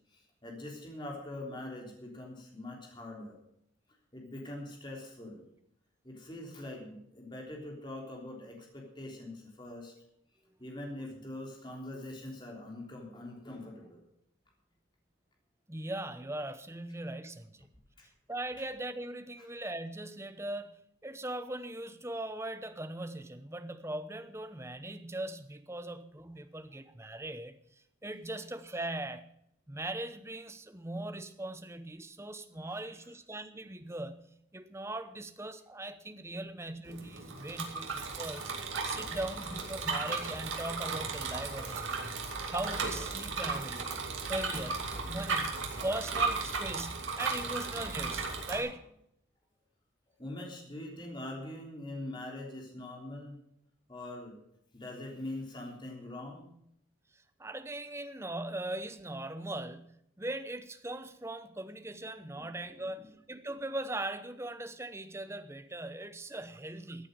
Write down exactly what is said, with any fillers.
Adjusting after marriage becomes much harder. It becomes stressful. It feels like better to talk about expectations first, even if those conversations are uncom- uncomfortable. Yeah, you are absolutely right, Sanjay. The idea that everything will adjust later, it's often used to avoid the conversation, but the problem don't vanish just because of two people get married. It's just a fact. Marriage brings more responsibilities, so small issues can be bigger. If not discussed, I think real maturity is when two people sit down before marriage and talk about the life ahead, how they see family, career, money, personal space, and emotional needs, right? Umesh, do you think arguing in marriage is normal or does it mean something wrong? Arguing in no, uh, is normal when it comes from communication, not anger. If two people argue to understand each other better, it's uh, healthy.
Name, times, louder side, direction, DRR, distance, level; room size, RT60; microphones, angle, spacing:
voice 1, 0.1-3.4 4.1-5.4 6.0-9.9 10.6-14.0 18.0-18.1 36.3-36.4 50.2-53.4 53.9-54.4 54.7-56.5 62.3-62.5, left 1 dB, 25° left, 0 dB, 3.4 m, -43 dB
voice 2, 15.7-17.7 18.3-20.8 21.0-27.6 28.0-29.3 29.7-34.3 34.5-38.5 38.8-42.0 42.4-48.8 57.4-67.1, right 1 dB, 15° right, 10 dB, 0.8 m, -40 dB
Bicycle, 36.8-48.6, right 4 dB, 85° right, 2.7 m, -35 dB
15.0 x 8.5 x 6.7 m, 0.72 s
head